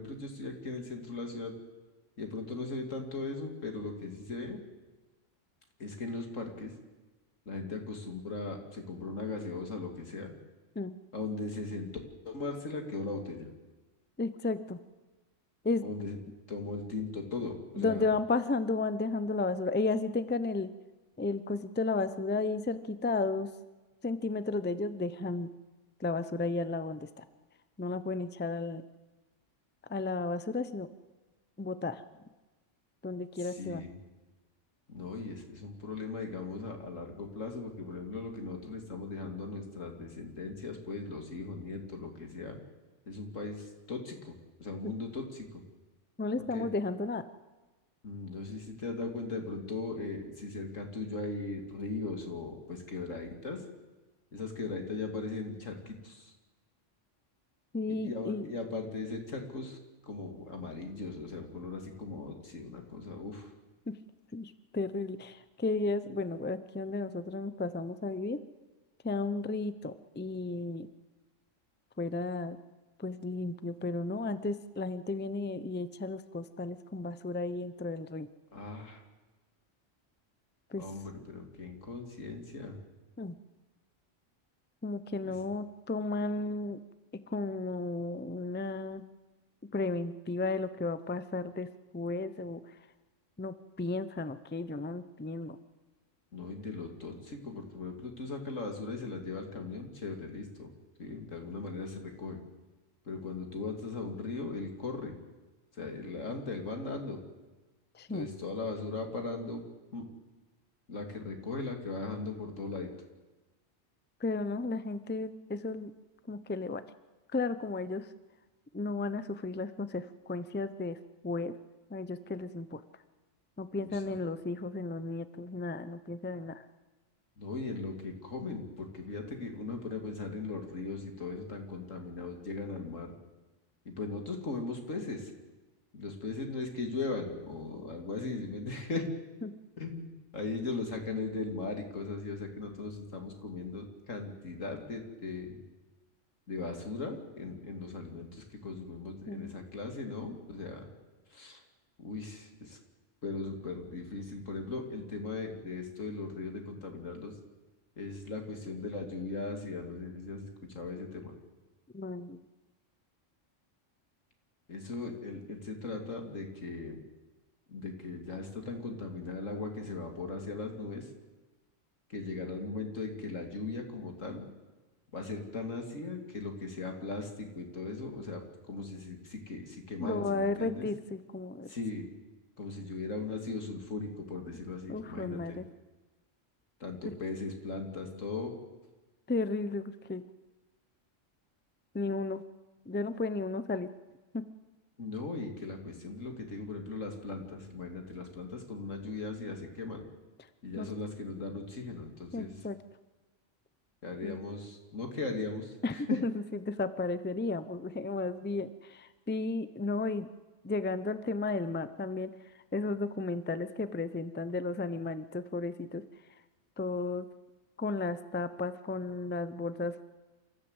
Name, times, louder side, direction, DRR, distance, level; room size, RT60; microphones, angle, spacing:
voice 1, 0.0-1.5 2.2-4.6 5.8-6.7 7.5-10.3 11.1-11.9 12.2-13.5 15.8-16.2 16.5-18.1 33.4-33.9 34.9-42.6 43.1-45.6 46.5-46.7 48.0-53.6 54.3-56.3 58.0-59.8 60.1-63.5 78.5-79.0 80.8-82.8 85.2-85.3 96.3-100.7 101.0-102.4 103.1-105.2 105.7-107.2 108.1-109.6 109.9-110.1 110.9-112.9 123.8-124.0 127.4-133.1 133.9-135.3 135.9-139.1 139.8-145.6 146.5-150.9 151.3-151.6 152.0-152.8 153.2-157.3 158.0-161.3 164.7-167.0 167.7-171.1 172.1-174.5 175.1-180.9 181.7-182.1 182.6-185.6 186.8-188.5 195.0-200.1 200.6-202.6 204.0-206.2, left 3 dB, 90° left, 4 dB, 2.9 m, -38 dB
voice 2, 14.2-14.8 15.6-15.9 17.8-20.7 21.2-23.5 24.0-25.5 26.0-27.2 27.8-28.8 29.9-30.9 31.6-32.0 33.0-33.8 46.2-47.3 57.7-58.5 63.9-64.0 64.3-68.4 69.0-70.9 72.0-72.6 73.0-78.3 80.7-80.8 83.2-83.3 84.8-86.8 87.3-89.1 89.7-91.7 91.9-92.6 93.4-95.6 107.9-108.3 114.2-115.9 116.3-116.8 117.3-118.1 118.7-121.0 121.2-121.5 121.9-122.8 123.6-126.6 139.4-139.5 149.3-149.6 161.9-162.4 180.0-181.7 184.9-185.6 189.3-190.2 191.9-192.4 192.9-193.9 194.3-194.4 200.8-200.9 202.3-202.8 204.2-204.4 205.8-210.3 210.6-212.3 212.7-216.0 216.8-217.3 217.8-220.0, left 3 dB, 10° left, 13 dB, 0.5 m, -33 dB
28.0 x 14.0 x 8.0 m, 1.2 s
omnidirectional pair, 1.3 m